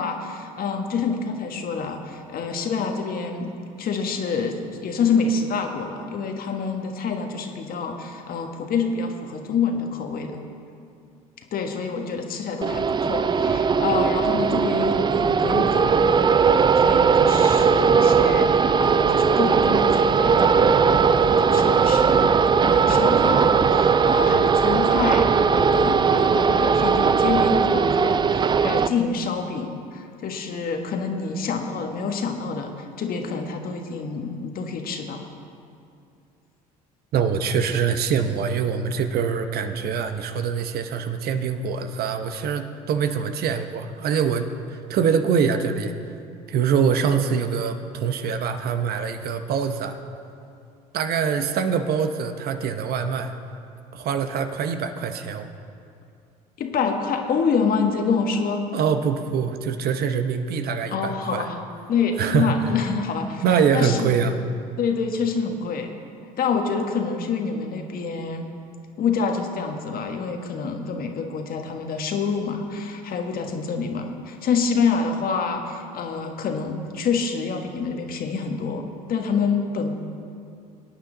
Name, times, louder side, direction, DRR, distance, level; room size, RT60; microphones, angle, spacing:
voice 1, 0.0-4.5 4.8-10.4 11.5-16.4 16.7-22.3 22.6-25.3 25.6-35.3 56.6-58.6 60.9-61.6 61.9-63.4 63.7-64.2 64.8-65.9 66.4-68.5 69.0-79.9, left 5 dB, 55° left, 4 dB, 1.4 m, -27 dB
sound 1, 12.6-28.9, right 6 dB, 25° right, 0.4 m, -19 dB
voice 2, 37.1-45.9 46.5-50.0 50.9-53.3 53.9-55.5 58.7-61.5 62.2-62.5 63.4-64.4, right 6 dB, 55° right, 8 dB, 0.9 m, -24 dB
18.0 x 8.9 x 3.9 m, 2.5 s
hypercardioid pair, 65°, 19 cm